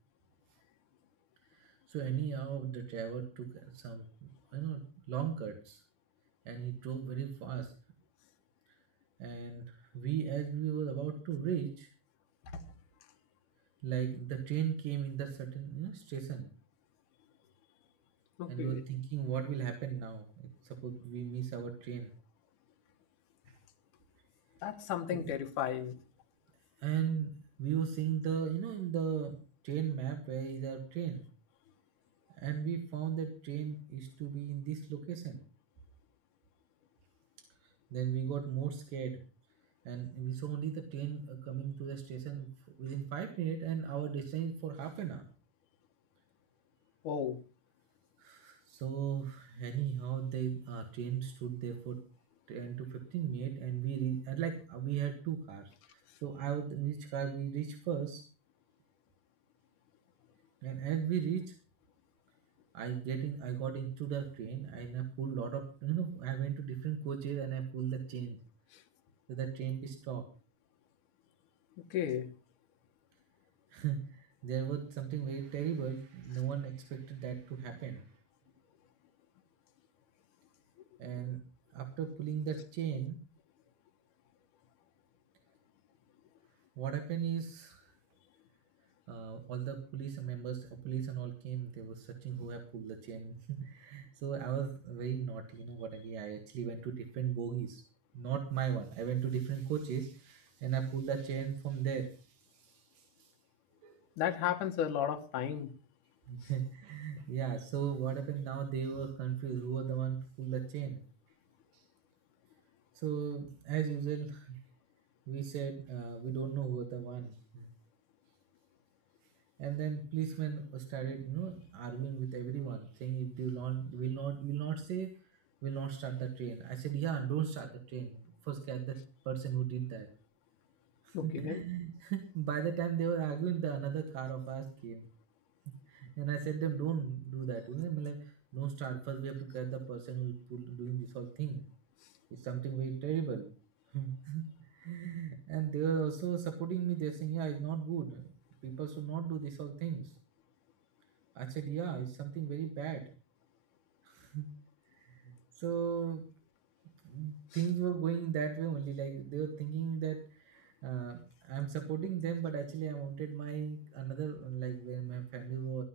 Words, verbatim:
So anyhow, the driver took some, you know, long cuts, and he drove very fast. And we, as we were about to reach, like the train came in the certain, you know, station, and we were Okay. thinking, what will happen now? Suppose we miss our train. That's something terrifying. And we were seeing the, you know, in the train map where is our train, and we found that train is to be in this location. Then we got more scared, and we saw only the train uh, coming to the station f- within five minutes, and our destination for half an hour. Whoa. So anyhow, the uh, train stood there for ten to fifteen minutes, and we re- and like uh, we had two cars. So I would which car we reached first, and as we reached, I getting I got into the train and I pulled lot of, you know, I went to different coaches and I pulled the chain so the train be stopped. Okay. There was something very terrible. No one expected that to happen. And after pulling the chain, what happened is uh, all the police members, uh, police and all came. They were searching who have pulled the chain. So I was very naughty. You know what I did? I actually went to different bogies, not my one. I went to different coaches, and I pulled the chain from there. That happens a lot of time. Yeah. So what happened now? They were confused who was the one who pulled the chain. So as usual, we said uh, we don't know who was the one. And then policemen started, you know, arguing with everyone, saying if they will not, will not, will not say, will not start the train. I said, yeah, don't start the train. First, catch the person who did that. Okay. By the time they were arguing, the another car of ours came, and I said them, don't do that. You know, like, don't start. First, we have to catch the person who is pull- doing this whole thing. It's something very terrible. And they were also supporting me. They're saying, yeah, it's not good. People should not do these all things. I said, yeah, it's something very bad. So things were going that way only. Like they were thinking that uh, I'm supporting them, but actually I wanted my another, like when my family was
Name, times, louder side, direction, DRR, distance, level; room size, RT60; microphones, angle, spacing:
voice 1, 1.6-4.8 5.1-5.8 6.5-7.7 9.2-11.9 13.8-16.5 18.5-22.1 25.1-25.3 26.8-27.3 27.6-29.4 29.6-31.2 32.4-35.4 37.9-39.2 39.8-42.5 42.8-45.2 48.2-52.0 52.5-58.2 60.6-61.5 62.7-68.4 69.3-70.2 73.7-78.0 81.0-81.4 81.7-83.2 86.8-87.9 89.1-97.8 98.1-103.3 103.8-104.0 106.3-111.0 111.7-111.8 112.9-114.6 115.3-117.7 119.6-125.1 125.6-129.0 129.3-130.1 131.0-135.1 135.7-141.6 142.3-143.5 143.9-148.2 148.6-150.1 151.4-153.0 154.0-154.5 155.0-156.3 157.0-165.8, right 8 dB, 90° right, 5 dB, 3.4 m, -36 dB
voice 2, 18.4-18.8 24.6-25.9 47.0-47.4 71.9-72.3 104.2-105.7 131.1-131.6, left 9 dB, 70° left, 4 dB, 2.7 m, -34 dB
16.0 x 11.5 x 5.5 m, 0.36 s
omnidirectional pair, 3.8 m